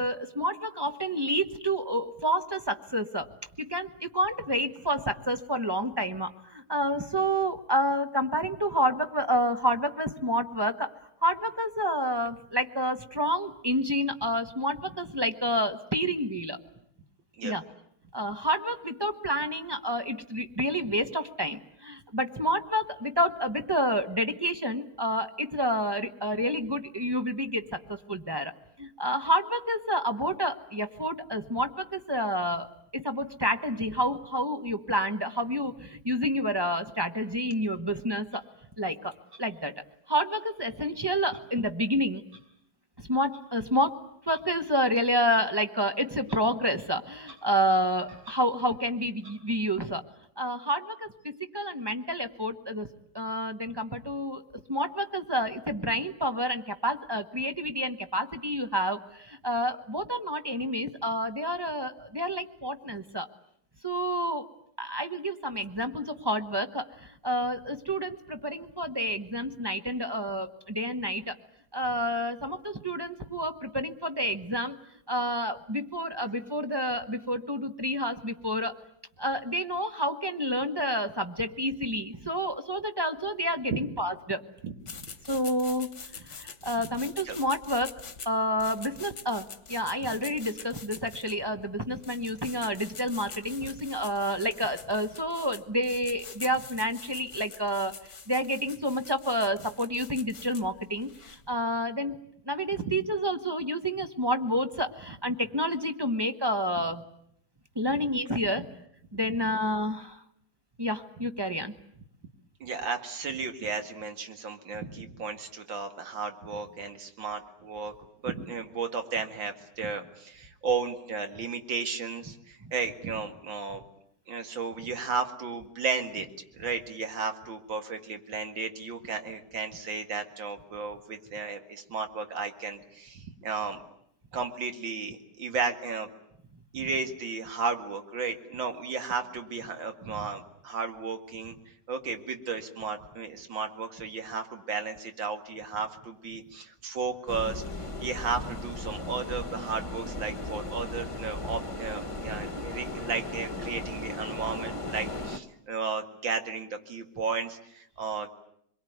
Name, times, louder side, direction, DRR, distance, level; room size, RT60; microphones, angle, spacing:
voice 1, 0.0-3.3 3.6-10.9 11.2-16.6 17.4-17.6 18.1-28.5 28.8-32.7 32.9-38.4 38.8-39.1 39.4-39.7 40.1-42.2 43.1-43.9 44.3-50.0 50.4-52.9 53.1-54.4 54.7-63.3 63.8-64.4 64.8-71.3 71.7-74.8 75.1-78.7 79.2-84.4 85.2-85.9 86.2-87.9 88.2-97.9 98.3-101.1 101.5-102.2 102.5-107.0 107.7-108.6 109.1-110.2 110.8-111.7, equal, 20° right, 8 dB, 0.8 m, -29 dB
Clock, 38.3-38.4 39.3-39.4 40.3-40.4 41.3-41.4 42.3-42.4 43.3-43.4 44.3-44.4 45.3-45.4 46.2-46.4 46.7-46.8 47.2-47.4 47.9-48.8 49.2-49.4, right 2 dB, 90° right, 6.3 m, -53 dB
voice 2, 84.6-85.1 87.2-87.4 102.8-102.9 109.3-109.4 112.6-117.9 118.2-123.8 124.3-126.3 126.5-133.8 134.3-136.1 136.7-141.6 141.9-158.3, right 5 dB, 70° right, 7 dB, 2.7 m, -34 dB
sound 1, 84.8-101.5, left 5 dB, 40° left, 1.5 m, -46 dB
sound 2, 147.3-155.4, left 2 dB, 20° left, 1.2 m, -36 dB
26.5 x 22.5 x 9.3 m, 0.72 s
omnidirectional pair, 2.2 m